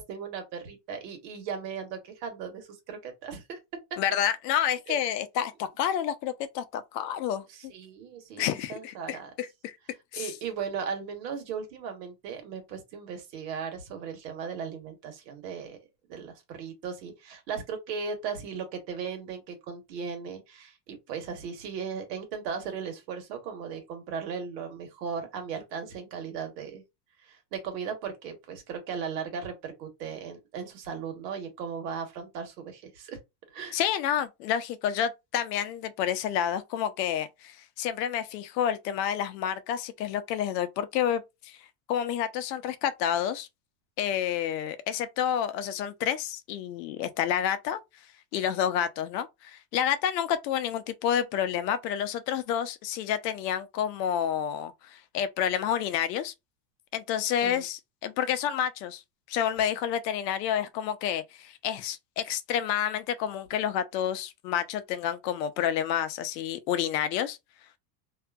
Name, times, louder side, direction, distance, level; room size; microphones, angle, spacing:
voice 1, 0.0-3.6 3.9-4.0 4.9-5.0 7.7-8.4 8.7-9.3 10.2-15.8 16.1-26.8 27.3-33.2 33.5-33.8 57.4-57.6, right 6 dB, 75° right, 1.4 m, -37 dB
voice 2, 4.0-7.4 8.4-9.8 10.1-10.4 33.7-43.5 44.0-47.8 48.3-56.3 56.9-59.0 59.3-67.4, left 9 dB, 75° left, 0.7 m, -29 dB
2.7 x 2.5 x 2.3 m
supercardioid pair, 145°, 50 cm